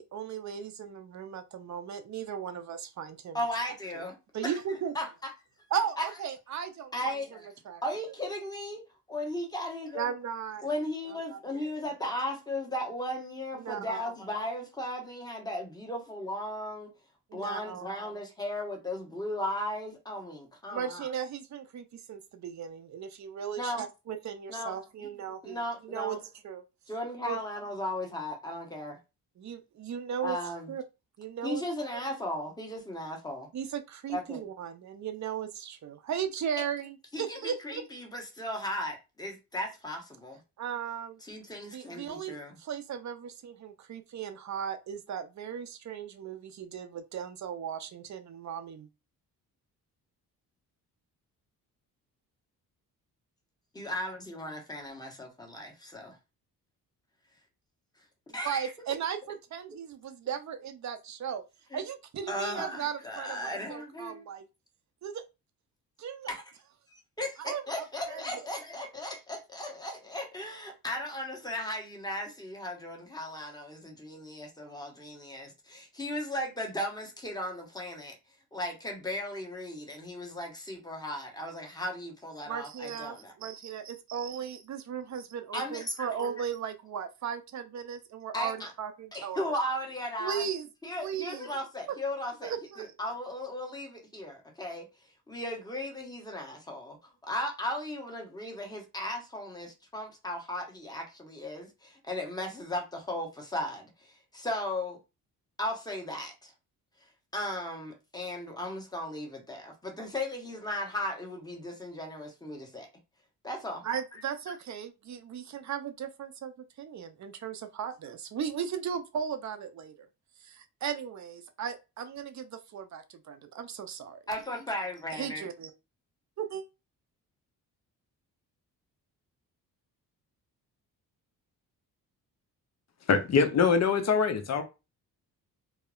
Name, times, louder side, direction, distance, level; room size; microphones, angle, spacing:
voice 1, 0.0-3.4 3.6-4.0 4.3-4.9 5.7-6.9 7.6-7.8 9.9-10.7 11.3-11.4 13.6-14.0 17.3-17.9 20.7-26.6 27.2-27.4 29.4-30.4 30.7-30.8 31.2-31.6 33.5-37.8 40.6-41.2 41.7-48.9 58.4-61.4 61.7-64.4 65.0-65.2 66.0-66.3 67.4-68.2 82.5-89.4 90.2-90.7 91.0-91.5 91.9-92.0 92.4-92.9 113.8-119.9 120.4-124.2 125.1-125.7 126.4-126.6, right 8 dB, 45° right, 0.6 m, -36 dB
voice 2, 3.3-4.2 4.4-4.6 4.9-5.3 6.0-6.1 6.9-7.5 7.8-8.8 9.1-10.1 10.6-16.9 17.3-21.1 23.6-23.8 24.5-24.8 25.0-25.1 25.4-26.2 26.9-29.0 30.2-30.7 31.4-33.5 34.1-34.4 37.1-40.4 41.2-42.6 53.7-56.2 58.3-58.7 61.7-61.8 62.3-64.2 66.3-66.4 66.9-78.2 78.5-83.3 85.5-86.3 88.3-88.7 89.1-90.5 90.8-94.9 95.3-105.0 105.6-106.5 107.3-112.9 113.4-113.8 114.5-114.6 124.3-125.5, left 1 dB, 10° left, 1.0 m, -36 dB
voice 3, 133.1-134.6, left 5 dB, 40° left, 0.6 m, -24 dB
2.7 x 2.0 x 2.4 m
supercardioid pair, 55°, 42 cm